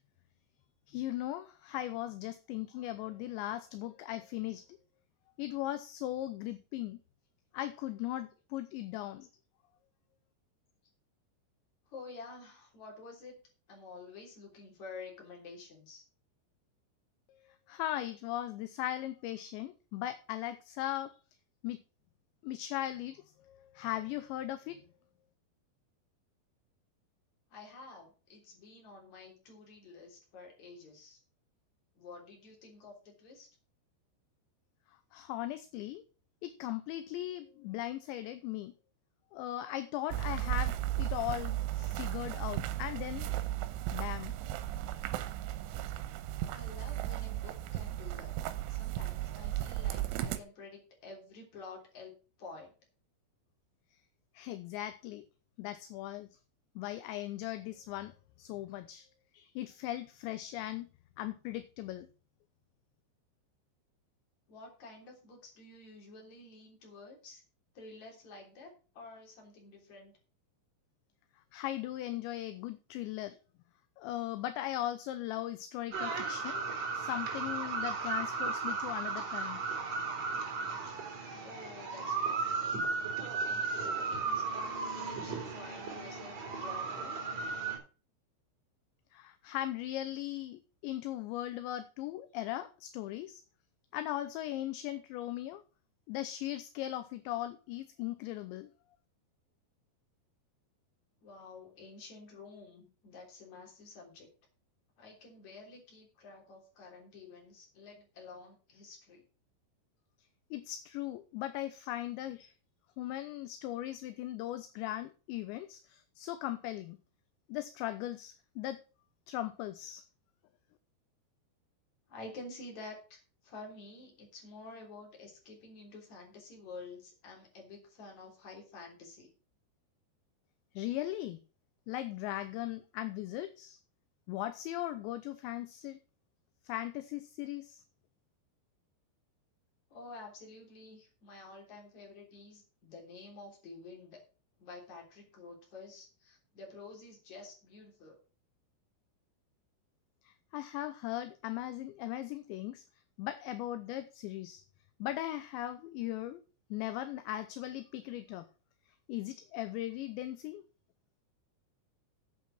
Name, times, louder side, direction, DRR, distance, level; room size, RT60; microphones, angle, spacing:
voice 1, 0.9-4.8 5.4-7.0 7.5-9.3 17.4-21.2 21.6-21.8 22.4-24.8 34.9-36.0 36.4-38.7 39.3-43.3 43.9-44.3 54.3-55.3 55.6-56.3 56.8-59.1 59.3-60.9 61.2-62.1 71.5-73.4 74.0-79.6 89.1-93.4 93.9-95.6 96.1-98.7 110.5-112.5 113.0-117.0 117.5-118.8 119.3-120.0 130.8-131.4 131.9-133.8 134.3-136.0 136.6-137.8 150.2-152.8 153.2-154.6 155.0-156.4 156.7-158.5 159.1-160.6, left 14 dB, 80° left, 11 dB, 2.8 m, -38 dB
voice 2, 11.9-13.4 13.7-16.0 27.5-31.2 32.0-33.5 46.5-48.3 48.7-52.7 64.5-67.4 67.7-70.1 81.4-83.2 83.5-87.2 101.2-104.3 105.0-109.2 122.1-123.2 123.4-129.3 139.9-144.2 144.6-148.2, left 3 dB, 40° left, 1 dB, 4.3 m, -50 dB
sound 1, 40.1-50.4, right 13 dB, 85° right, 3.3 m, -35 dB
sound 2, 75.9-87.8, right 4 dB, 35° right, 4.5 m, -35 dB
8.6 x 7.9 x 6.0 m, 0.35 s
omnidirectional pair, 5.6 m